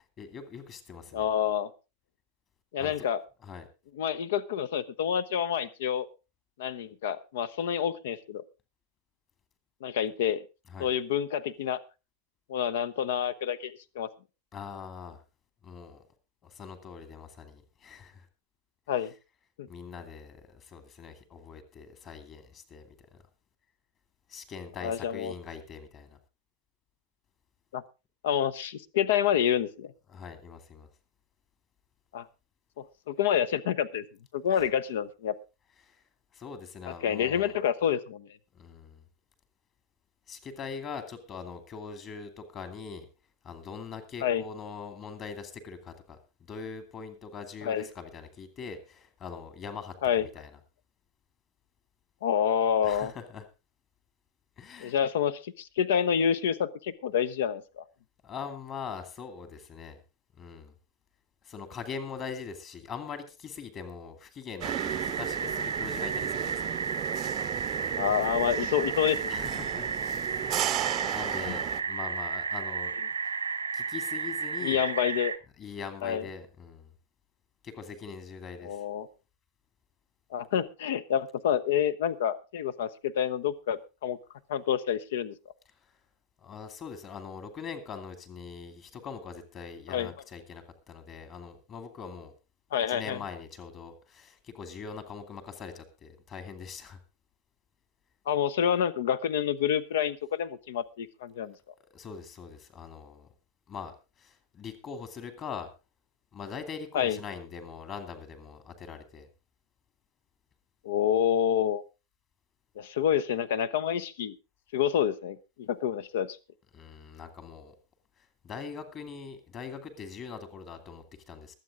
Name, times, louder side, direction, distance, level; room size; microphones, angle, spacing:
voice 1, 0.2-1.3 2.8-3.1 3.4-3.7 10.7-10.9 14.5-15.2 15.6-16.0 16.4-18.3 19.7-22.9 24.3-26.2 30.1-30.9 34.5-34.6 35.8-36.0 36.3-37.6 38.5-39.0 40.3-43.1 43.4-46.2 46.5-50.5 52.8-53.5 54.6-55.0 58.2-60.0 60.3-60.7 61.4-66.7 69.3-69.9 70.4-73.0 73.7-74.8 75.6-76.9 77.6-78.8 86.4-92.3 92.9-97.0 101.9-103.3 103.7-105.7 106.3-109.3 116.7-117.8 118.2-121.6, left 6 dB, 30° left, 2.4 m, -42 dB
voice 2, 1.1-1.7 2.7-3.2 3.9-6.1 6.6-8.4 9.8-10.4 10.8-11.8 12.5-14.1 18.9-19.1 19.6-19.7 24.8-25.3 27.7-27.8 28.2-29.9 32.1-32.3 32.8-34.0 34.3-35.3 37.0-38.3 44.2-44.4 47.6-47.9 50.0-50.3 52.2-53.1 54.8-57.8 68.0-69.3 71.5-71.6 74.6-75.3 76.0-76.3 78.6-79.1 80.3-84.2 84.5-85.3 89.9-90.1 92.7-93.2 98.3-101.5 106.9-107.2 110.8-111.8 112.8-114.3 114.7-116.4, left 9 dB, 55° left, 0.8 m, -28 dB
sound 1, 64.6-71.8, right 13 dB, 35° right, 0.7 m, -35 dB
sound 2, 64.6-75.4, right 6 dB, 75° right, 0.9 m, -33 dB
22.0 x 8.2 x 3.6 m
figure-of-eight pair, 90°, 0 cm